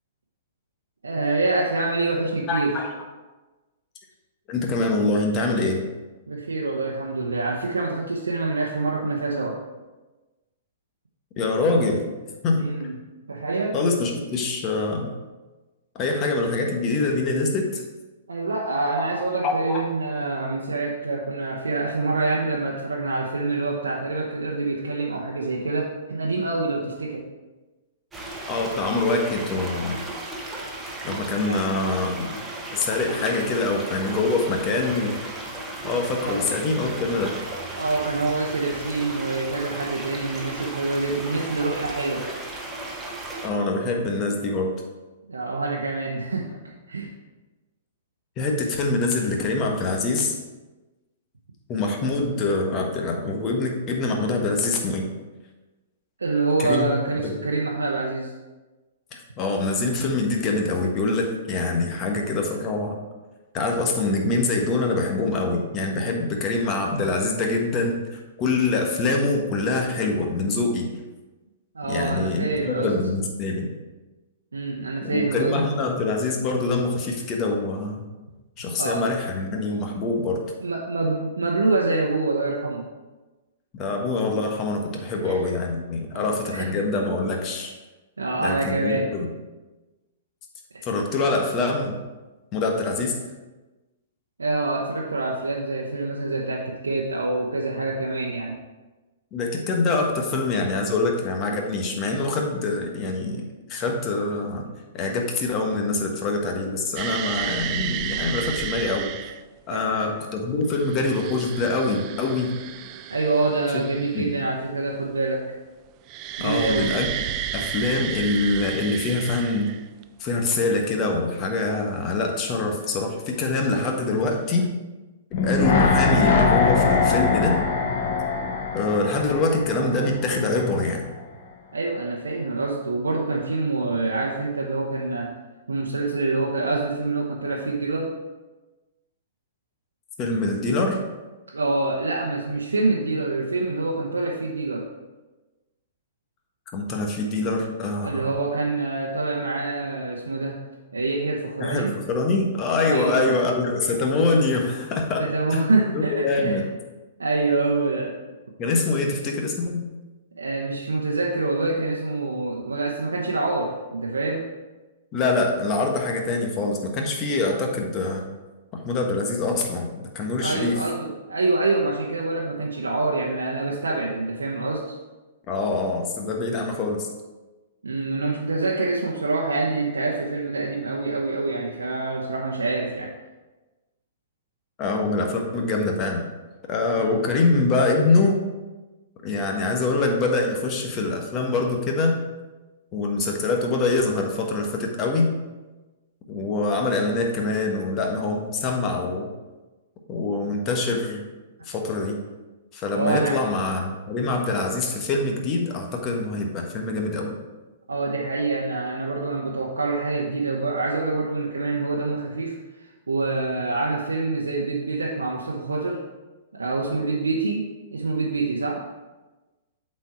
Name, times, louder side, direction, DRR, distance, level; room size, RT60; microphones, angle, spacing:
voice 1, 1.0-2.7 6.3-9.6 12.5-12.9 13.3-13.8 18.3-27.2 31.5-31.6 33.1-33.2 36.2-36.4 37.5-42.2 45.3-46.6 46.9-47.1 56.2-58.3 71.7-72.9 74.5-75.6 78.8-79.1 79.9-80.0 80.6-82.8 85.2-85.6 86.1-86.7 88.2-89.2 90.7-90.9 94.4-98.6 109.7-110.1 113.1-115.4 116.4-116.9 131.7-135.3 135.7-138.1 141.5-144.8 148.0-150.6 150.9-151.9 152.9-153.4 155.2-156.6 157.2-158.1 160.4-164.5 170.4-174.9 177.8-183.1 186.9-187.2 203.0-203.4 207.9-216.0 216.5-218.8, right 3 dB, 85° right, -2 dB, 0.8 m, -26 dB
voice 2, 2.5-2.9 4.5-5.8 11.4-12.0 12.4-12.6 13.7-15.1 15.9-17.8 19.4-19.8 28.5-30.0 31.0-32.4 32.7-35.2 35.8-37.3 43.4-44.7 48.4-50.4 51.7-55.1 56.6-56.9 57.2-57.4 59.1-63.0 63.5-70.9 71.9-73.7 75.0-78.0 78.6-80.4 83.7-87.7 88.4-89.3 90.8-92.0 92.5-93.2 99.3-103.4 103.7-104.7 104.9-109.1 109.7-112.6 113.7-113.8 114.1-114.3 116.4-117.1 117.5-119.7 120.2-124.7 125.4-127.6 128.7-131.0 140.2-141.0 146.7-148.3 151.6-155.2 155.5-155.6 155.9-156.7 158.6-159.8 165.1-168.3 168.7-170.8 175.5-177.1 184.8-186.2 186.7-188.4 189.2-192.2 192.9-195.3 196.3-199.3 200.1-201.2 201.7-202.2 202.7-207.4, left 3 dB, 35° left, 2 dB, 1.4 m, -24 dB
Stream-Brook, 28.1-43.5, right 1 dB, 10° right, 1.3 m, -35 dB
sound 1, 107.0-109.4 110.6-114.4 116.1-120.0 123.0-123.1 124.3-124.7, right 11 dB, 35° right, 0.4 m, -32 dB
sound 2, 125.3-130.5 130.8-130.9, left 5 dB, 55° left, 1.0 m, -22 dB
7.8 x 4.5 x 4.5 m, 1.2 s
figure-of-eight pair, 115°, 0 cm